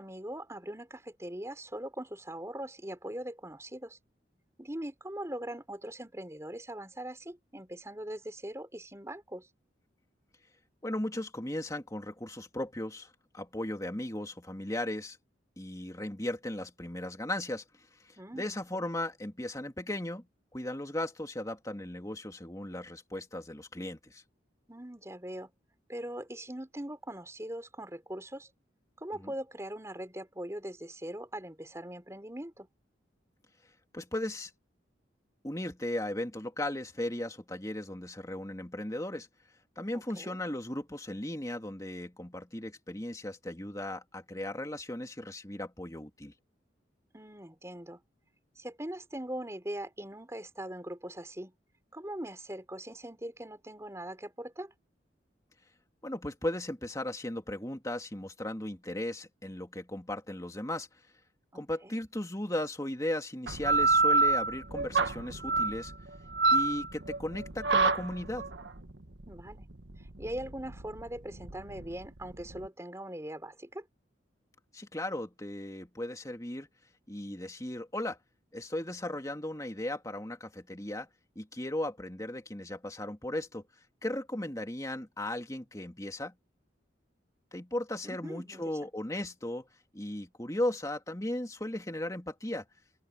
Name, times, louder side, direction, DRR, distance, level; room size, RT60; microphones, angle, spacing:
voice 1, 0.0-4.0 4.6-9.5 18.2-18.6 24.7-25.5 25.9-28.5 29.0-32.7 39.9-40.4 47.1-48.0 48.6-51.5 51.9-54.7 61.5-62.0 69.3-69.7 70.0-73.9 88.0-88.9, right 1 dB, 15° right, 4.2 m, -41 dB
voice 2, 10.8-15.2 15.6-17.6 18.0-20.3 20.5-24.2 29.2-29.3 33.9-34.5 35.4-39.3 39.8-46.3 56.0-60.9 61.5-65.9 66.5-68.5 74.7-76.7 77.1-78.2 78.5-81.1 81.4-83.6 84.0-86.3 87.5-89.7 89.9-92.6, left 1 dB, 20° left, 2.6 m, -36 dB
sound 1, 63.5-72.7, right 3 dB, 80° right, 1.6 m, -28 dB
open air
head